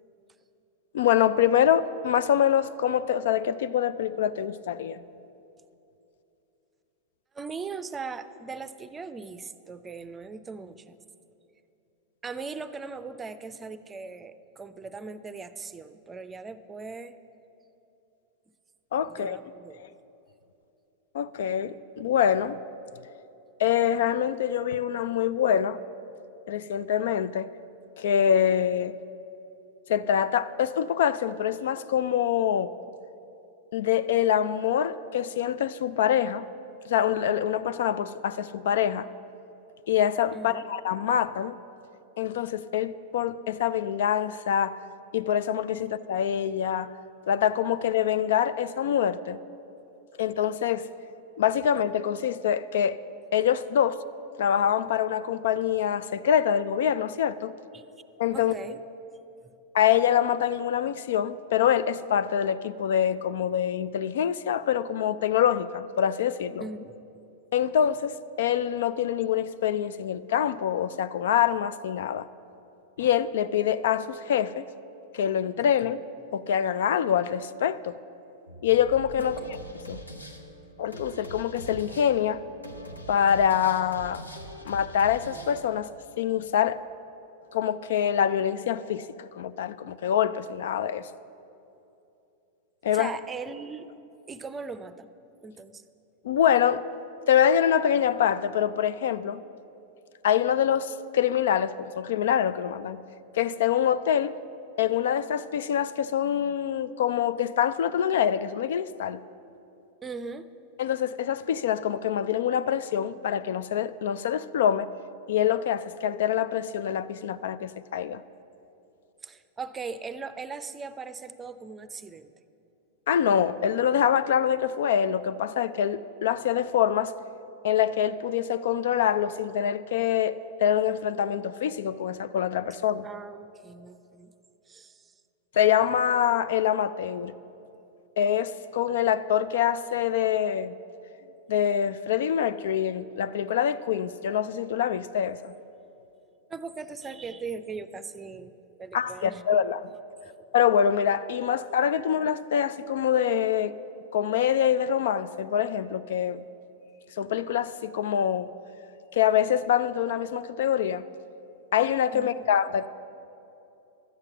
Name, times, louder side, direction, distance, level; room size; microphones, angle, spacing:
voice 1, 0.9-5.0 18.9-19.4 21.1-22.6 23.6-25.8 26.5-27.5 28.0-28.9 29.9-32.7 33.7-36.4 36.9-39.1 39.9-41.6 42.2-44.8 45.1-46.9 47.3-49.4 50.2-50.8 51.4-53.0 53.3-54.0 54.4-57.5 58.2-58.5 59.7-66.6 67.5-72.3 73.0-74.7 75.1-76.0 76.3-78.0 78.6-79.4 79.8-80.0 80.8-82.4 83.1-84.2 84.7-86.8 87.5-91.1 92.8-93.1 96.2-96.8 97.3-99.4 100.2-103.0 103.3-104.3 104.8-109.2 110.8-114.9 115.3-118.2 123.1-127.1 127.6-133.1 135.5-137.3 138.2-140.8 141.5-145.5 148.9-149.8 150.5-153.7 154.1-156.5 157.2-158.5 159.1-161.0 161.7-162.9, left 9 dB, 60° left, 0.3 m, -25 dB
voice 2, 7.3-11.0 12.2-17.2 19.1-19.8 40.3-40.6 57.7-57.8 58.3-58.8 66.6-67.0 79.2-79.6 92.9-93.9 94.3-95.1 95.4-95.8 110.0-110.5 119.2-122.3 133.0-134.3 134.7-135.1 146.5-148.5 148.8-149.6 150.2-150.5 162.1-162.5, right 4 dB, 20° right, 0.5 m, -39 dB
sound 1, 78.5-85.6, right 1 dB, 85° left, 0.8 m, -43 dB
12.0 x 8.1 x 6.8 m
figure-of-eight pair, 90°, 0 cm